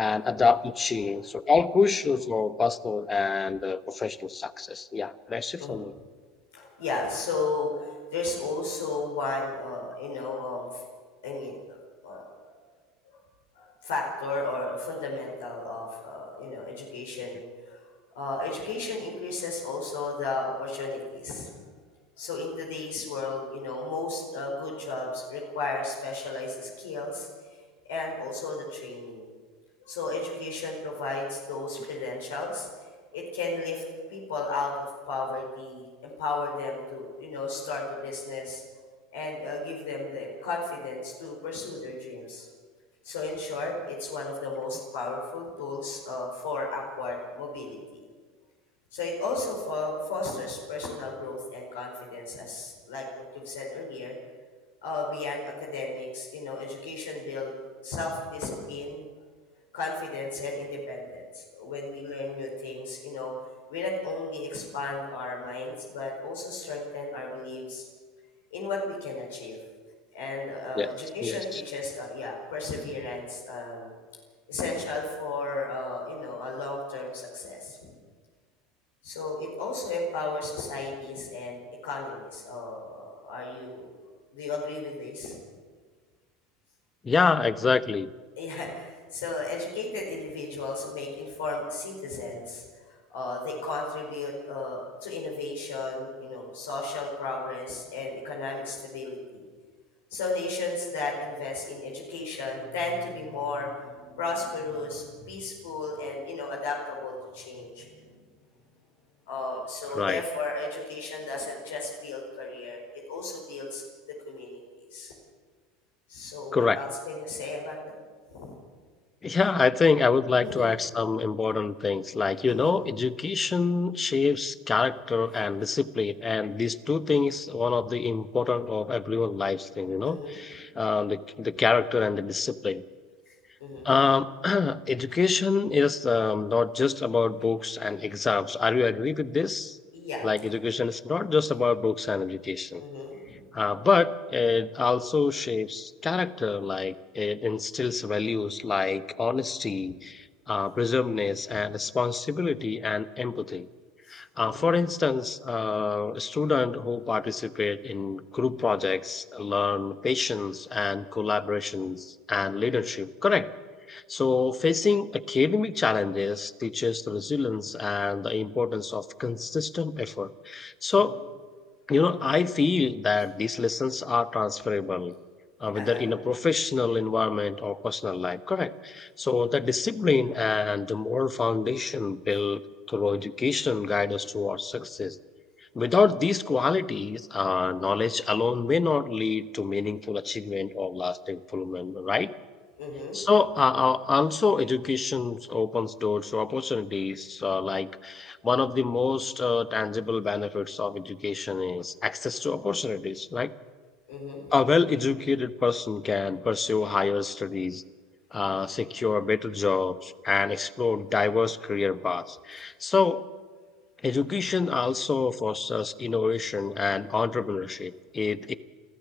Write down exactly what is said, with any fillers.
and adapt to change. So all crucial for personal and uh, professional success. Yeah, that's it for me. Mhm. Yeah, so there's also one, uh, you know, of, I mean, uh, factor or fundamental of, uh, you know, education. Uh, education increases also the opportunities. So in today's world, you know, most uh, good jobs require specialized skills and also the training. So education provides those credentials. It can lift people out of poverty, empower them to, you know, start a business, and uh, give them the confidence to pursue their dreams. So in short, it's one of the most powerful tools uh, for upward mobility. So it also fo- fosters personal growth and confidence, as like what you've said earlier. Uh, beyond academics, you know, education builds self-discipline, confidence, and independence. When we learn new things, you know, we not only expand our minds but also strengthen our beliefs in what we can achieve. And uh, Yes, education yes. teaches, uh, yeah, perseverance, um, essential for uh, you know a long-term success. So it also empowers societies and economies. Uh, are you? Do you agree with this? Yeah, exactly. Yeah. So educated individuals make informed citizens. Uh, they contribute uh, to innovation, you know, social progress, and economic stability. So nations that invest in education tend to be more prosperous, peaceful, and you know adaptable to change. Uh, so Right. therefore, education doesn't just build career; it also builds the communities. So what Correct. else can you say about that? Yeah, I think I would like to add some important things like, you know, education shapes character and discipline. And these two things, one of the important of everyone life's thing, you know, Mm-hmm. uh, the, the character and the discipline. Mm-hmm. Um, education is um, not just about books and exams. Are you agree with this? Yeah. Like education is not just about books and education. Mm-hmm. Uh, but it also shapes character, like it instills values like honesty, uh, preservedness, and responsibility and empathy. Uh, for Mm-hmm. instance, uh, a student who participate in group projects learn patience and collaborations and leadership. Correct. So, facing academic challenges teaches the resilience and the importance of consistent effort. So, you know, I feel that these lessons are transferable, uh, whether Uh-huh. in a professional environment or personal life. Correct. So the discipline and the moral foundation built through education guide us towards success. Without these qualities, uh, knowledge alone may not lead to meaningful achievement or lasting fulfillment. Right. Mm-hmm. So, uh, uh, also education opens doors to opportunities. Uh, like one of the most uh, tangible benefits of education is access to opportunities. Right, a Mm-hmm. well-educated person can pursue higher studies, uh, secure better jobs, and explore diverse career paths. So, education also fosters innovation and entrepreneurship. It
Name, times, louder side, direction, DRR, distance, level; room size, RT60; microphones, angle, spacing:
voice 1, 0.0-5.9 70.7-70.9 71.2-71.6 87.0-88.1 109.9-110.2 116.5-116.8 119.2-132.8 133.8-139.8 140.2-142.8 143.5-153.7 154.1-163.5 163.9-171.2 171.9-175.1 175.6-182.6 182.9-185.2 185.7-192.3 193.1-203.5 204.5-207.8 208.3-213.2 214.0-218.6, left 5 dB, 25° left, 15 dB, 1.0 m, -26 dB
voice 2, 6.5-10.8 11.2-11.8 12.0-12.5 13.0-13.2 13.5-21.5 22.2-27.3 27.8-29.3 29.8-38.6 39.1-42.5 43.0-48.0 48.9-54.2 54.8-57.5 57.8-59.1 59.7-63.3 63.7-67.9 68.5-69.6 70.1-73.9 74.5-77.9 79.0-83.9 84.3-85.4 88.4-99.4 100.1-108.2 109.3-113.8 114.2-115.1 116.1-117.9 118.3-118.5 120.4-120.7 122.4-122.8 130.0-130.4 133.6-133.9 139.9-140.3 142.8-143.4 154.4-154.7 171.1-171.2 175.7-176.0 192.8-193.2 204.1-204.4, left 3 dB, 80° left, -2 dB, 4.9 m, -34 dB
28.0 x 14.0 x 7.3 m, 1.5 s
hypercardioid pair, 80°, 0 cm